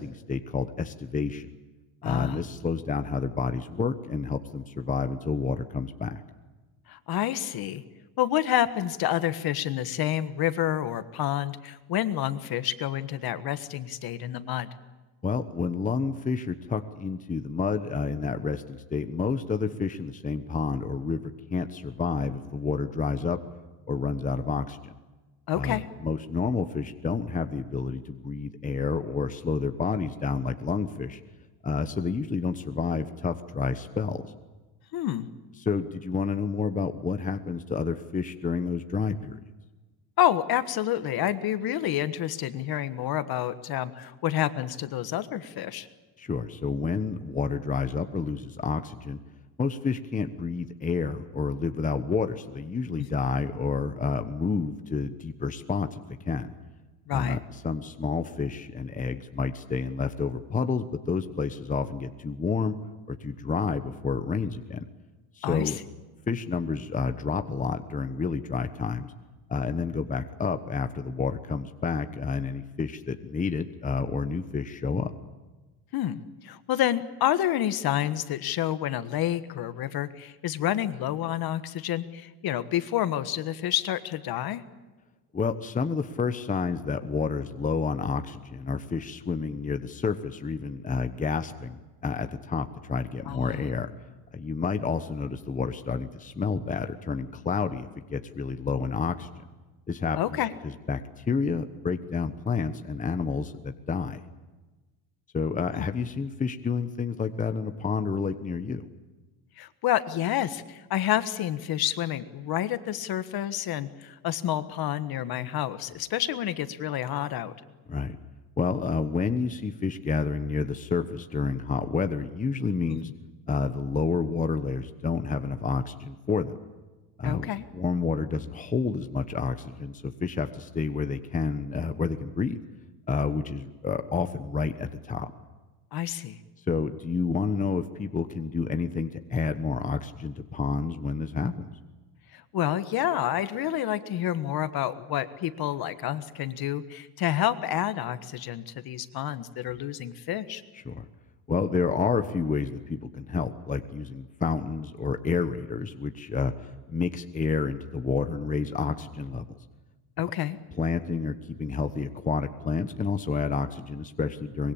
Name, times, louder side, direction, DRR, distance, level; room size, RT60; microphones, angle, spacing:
voice 1, 0.0-1.5 2.0-6.2 15.2-21.2 21.5-23.4 23.9-24.8 25.6-31.2 31.6-34.2 35.6-39.4 46.2-49.2 49.6-56.5 57.1-62.7 63.1-64.8 65.4-65.8 66.3-69.1 69.5-75.1 85.3-93.9 94.3-99.3 99.9-100.4 100.6-101.0 101.3-104.2 105.3-108.9 117.9-118.2 118.6-123.1 123.5-126.6 127.2-127.5 127.7-132.6 133.1-135.3 136.7-141.7 150.7-151.0 151.5-159.4 160.8-164.7, left 5 dB, 15° left, 9 dB, 1.2 m, -29 dB
voice 2, 2.0-2.4 6.9-7.8 8.2-14.7 25.5-25.8 34.9-35.3 40.2-45.9 57.1-57.4 65.4-65.7 75.9-84.6 93.3-93.6 100.2-100.5 105.7-105.9 109.6-117.5 122.9-123.0 127.2-127.6 135.9-136.4 142.3-150.6 160.2-160.6, left 12 dB, 50° left, 13 dB, 1.5 m, -29 dB
24.5 x 22.0 x 8.7 m, 1.2 s
cardioid pair, 140°, 49 cm